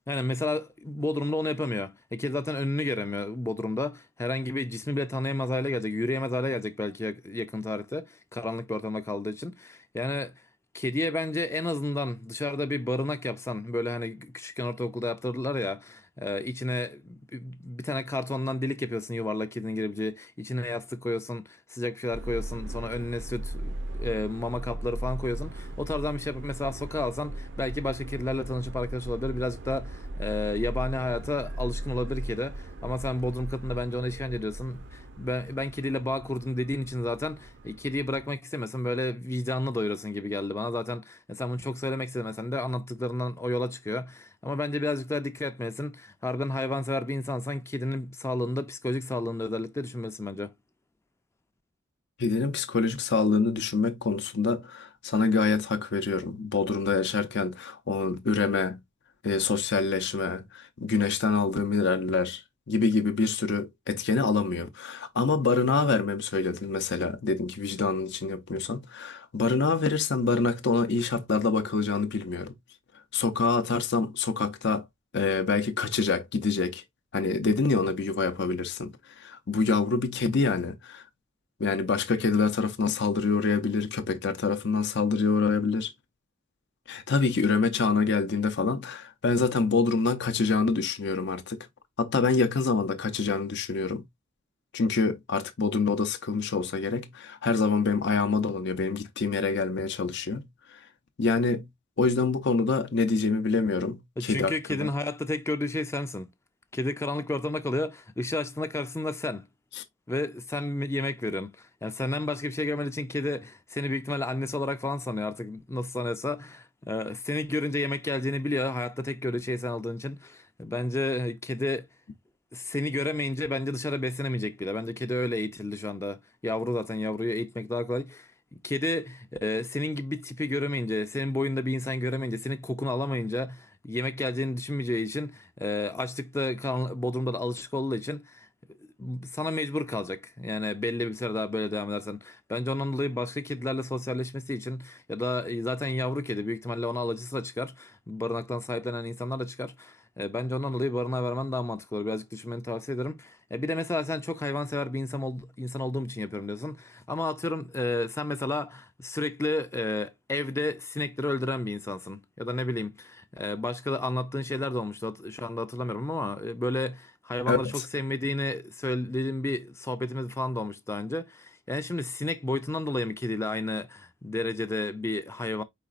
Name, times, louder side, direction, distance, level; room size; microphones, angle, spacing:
voice 1, 0.1-10.3 10.7-50.5 104.2-106.3 106.7-109.5 110.1-121.9 122.5-138.5 139.0-175.6, left 2 dB, 15° left, 0.4 m, -31 dB
Subway metro underground, 22.1-38.3, right 1 dB, 60° right, 0.6 m, -38 dB
voice 2, 52.2-58.8 59.2-62.4 62.7-72.5 73.1-74.8 75.1-76.8 77.1-78.9 79.2-81.0 81.6-85.9 86.9-91.6 92.0-94.0 94.7-100.5 101.2-101.7 102.0-104.9 109.8-109.9 167.5-167.8, left 4 dB, 60° left, 0.6 m, -26 dB
4.8 x 4.1 x 2.4 m
head